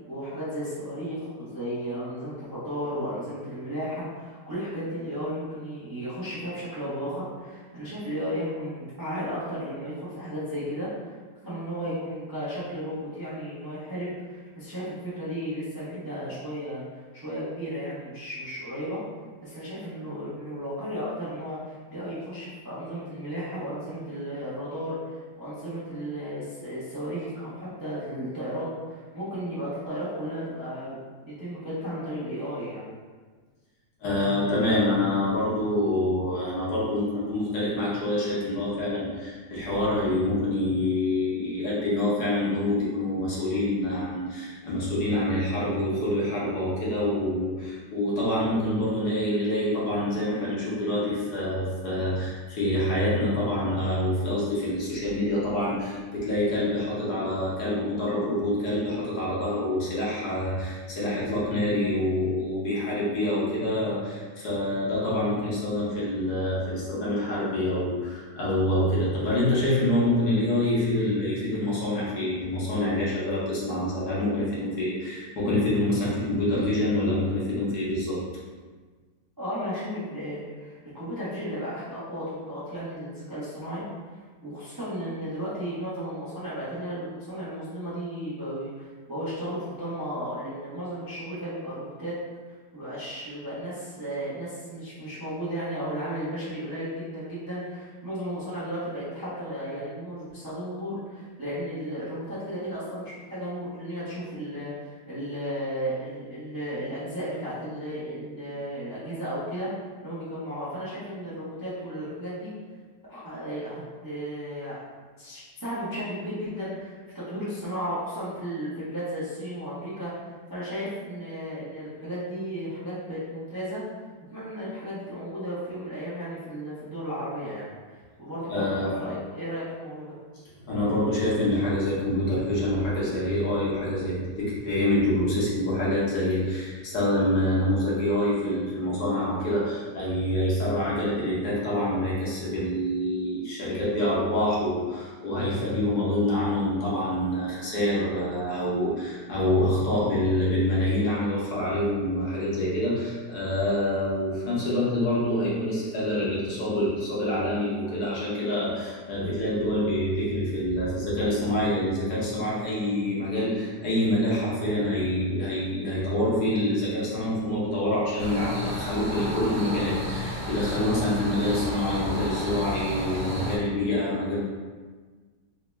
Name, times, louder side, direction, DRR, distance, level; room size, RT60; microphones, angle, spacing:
voice 1, 0.1-11.1 11.4-16.8 17.1-19.0 19.4-31.0 31.3-32.9 79.4-92.2 92.7-109.7 110.0-112.5 113.1-114.8 115.2-120.1 120.5-123.8 124.3-130.2, equal, 30° right, -11 dB, 0.4 m, -34 dB
voice 2, 34.0-78.2 128.5-128.9 130.5-174.4, left 1 dB, 65° left, -6 dB, 1.3 m, -26 dB
sound 1, 168.2-173.6, equal, 60° right, 1.2 m, -32 dB
3.7 x 2.0 x 3.3 m, 1.4 s
omnidirectional pair, 1.9 m